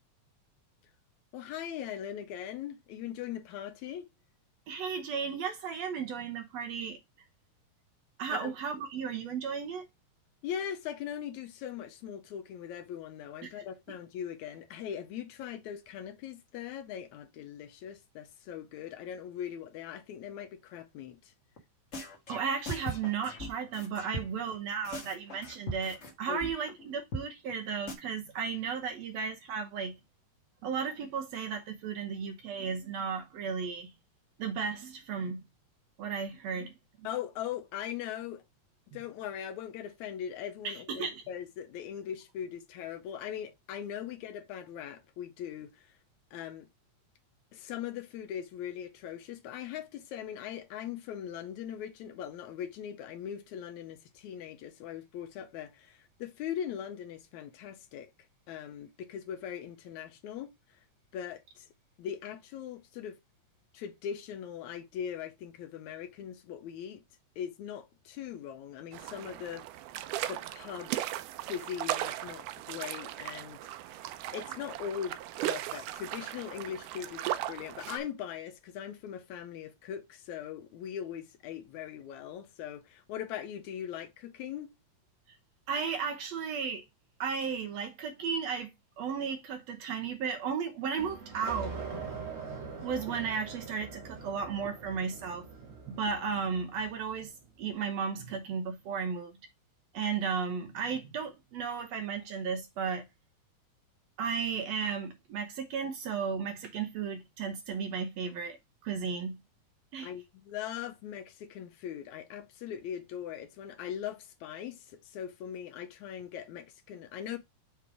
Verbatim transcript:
Well, hi, Ellen, again. Are you enjoying the party? Hey, Jane. Yes, I am enjoying the party. How, how about you? Are you enjoying it? Yes, I can only do so much small talking with everyone, though. I'm glad I found you again. Hey, have you tried those canapes there? They are delicious. They're so good. I don't know really what they are. I think they might be crab meat. Oh, I actually have not tried them, but I will now that you mentioned it. How are you liking the food here, though? Because I know that you guys have, like, a lot of people say that the food in the U K is not really the best from what I heard. Oh, oh, I know. Don't worry, I won't get offended. Everyone always says that the English food is terrible. I mean, I know we get a bad rap, we do. Um, some of the food is really atrocious, but I have to say, I mean, I, I'm from London origin, well, not originally, but I moved to London as a teenager, so I was brought up there. The food in London is fantastic um, because we're very international, but the actual sort of traditional idea, I think, of Americans, what we eat, is not too wrong. I mean, some of the, the pub cuisine is not great, and it's not all perfect. Traditional English food is just brilliant, but I'm biased because I'm from a family of cooks, so we always ate very well. So what about you? Do you like cooking? I actually, I like cooking. I've only cooked a tiny bit. Only when I moved out was when I actually started to cook a lot more for myself. But um, I would always eat my mom's cooking before I moved. And um, I don't know if I mentioned this, but I am Mexican, so Mexican food tends to be my favorite cuisine. I love Mexican food. I absolutely adore it. It's one I love spice. So for me, I try and get Mexican. I know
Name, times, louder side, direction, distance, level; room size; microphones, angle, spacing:
voice 1, 1.3-4.1 8.3-8.5 10.4-21.3 26.3-26.5 37.0-38.4 38.9-46.0 46.3-46.7 47.5-58.1 58.5-60.8 61.1-61.7 62.0-63.2 63.7-67.0 67.4-69.7 70.3-71.0 71.4-73.6 74.3-84.7 110.0-117.4, left 9 dB, 80° left, 1.9 m, -40 dB
voice 2, 4.7-7.0 8.2-9.9 13.4-13.6 22.3-30.0 30.6-33.9 34.4-35.4 36.0-37.1 40.6-41.2 85.7-86.8 87.2-88.7 89.0-91.8 92.8-95.5 95.9-99.4 99.9-103.1 104.2-108.6 108.8-109.4 109.9-110.1, right 6 dB, 70° right, 1.8 m, -34 dB
sound 1, 21.6-21.7 21.9-24.5 24.8-26.1 26.4-26.5 26.8-26.9 27.1-27.2 27.5-27.6 27.9-28.0, equal, 55° left, 0.8 m, -39 dB
sound 2, 68.9-78.0, right 13 dB, 90° right, 2.1 m, -37 dB
sound 3, 91.0-97.3, right 4 dB, 50° right, 2.6 m, -43 dB
6.9 x 3.1 x 4.8 m
omnidirectional pair, 3.6 m